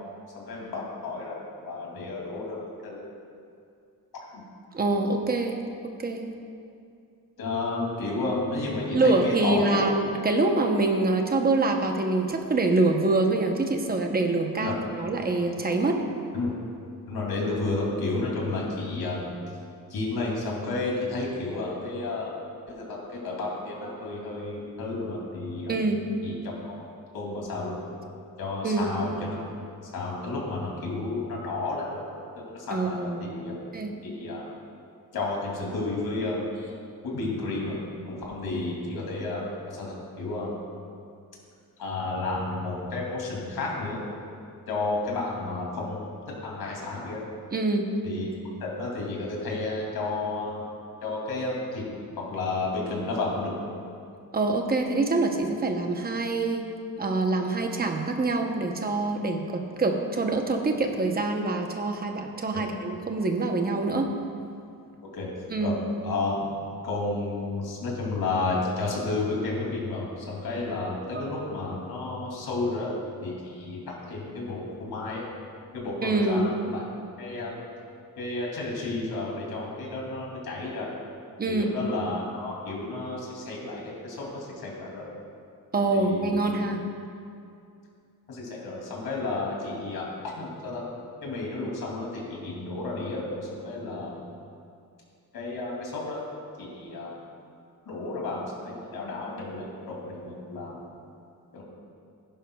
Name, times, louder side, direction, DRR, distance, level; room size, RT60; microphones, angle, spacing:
voice 1, 0.3-1.4 1.7-3.0 4.3-4.4 7.4-9.8 14.5-14.8 16.3-16.5 17.1-19.2 19.9-22.3 22.7-25.8 26.2-27.8 28.4-29.4 29.9-32.0 32.5-33.6 34.0-34.5 35.1-36.7 37.0-37.8 38.1-40.6 41.8-44.0 44.7-47.2 48.0-48.3 48.6-50.7 51.0-51.8 52.2-53.5 62.5-62.6 65.1-65.3 65.6-65.7 66.0-66.5 66.8-72.9 73.2-73.8 74.1-75.2 75.7-76.8 77.2-77.6 78.2-80.9 81.4-85.1 85.9-86.5 88.3-90.1 90.4-90.8 91.2-94.2 95.3-96.2 96.6-97.1 97.9-100.8 101.5-101.6, left 3 dB, 85° left, -3 dB, 2.8 m, -32 dB
voice 2, 4.7-6.3 8.9-16.0 25.7-26.0 28.6-28.9 32.7-33.2 33.7-33.9 47.5-47.9 54.3-56.7 57.0-64.1 65.5-65.8 71.1-71.3 76.0-76.5 81.4-81.7 85.7-86.8, right 2 dB, 25° right, 3 dB, 0.8 m, -25 dB
15.5 x 11.0 x 2.3 m, 2.4 s
wide cardioid pair, 170°, 36 cm